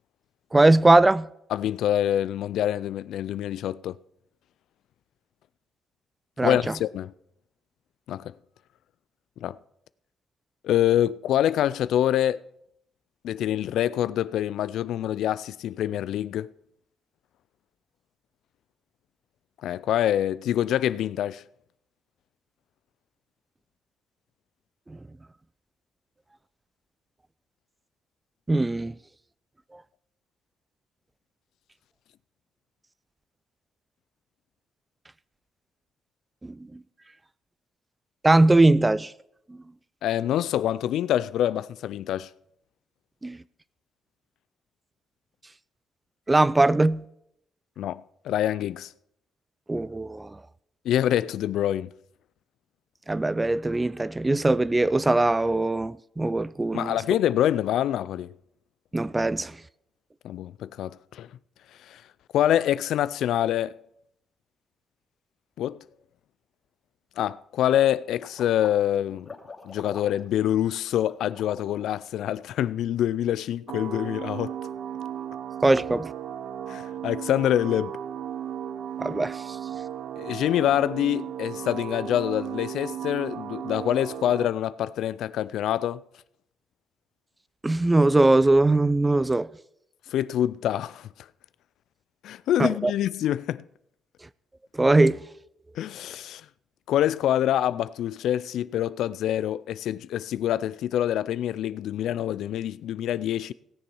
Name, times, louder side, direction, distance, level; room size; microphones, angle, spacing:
voice 1, 0.5-1.3 6.4-6.7 24.9-25.0 28.5-29.0 36.4-36.8 38.2-39.1 39.5-39.6 43.2-43.4 46.3-47.0 49.7-50.4 53.1-57.0 58.9-59.6 75.6-76.1 79.0-79.6 87.6-89.5 92.6-92.9 94.7-95.2, right 2 dB, 15° right, 0.4 m, -21 dB
voice 2, 1.5-4.0 6.4-7.1 8.1-8.3 9.4-9.6 10.6-12.4 13.2-16.5 19.6-21.4 40.0-42.3 47.8-48.9 50.9-51.9 56.7-58.3 60.2-61.3 61.9-62.0 62.3-63.7 65.6-65.8 67.2-69.3 69.6-74.6 76.7-77.9 80.2-86.0 90.1-91.1 92.2-93.6 95.8-96.4 96.9-103.5, left 11 dB, 80° left, 0.3 m, -26 dB
sound 1, 68.2-72.0, left 3 dB, 30° left, 2.5 m, -45 dB
sound 2, 73.7-84.5, right 9 dB, 70° right, 0.7 m, -35 dB
17.5 x 7.0 x 5.4 m
cardioid pair, 90°, 0 cm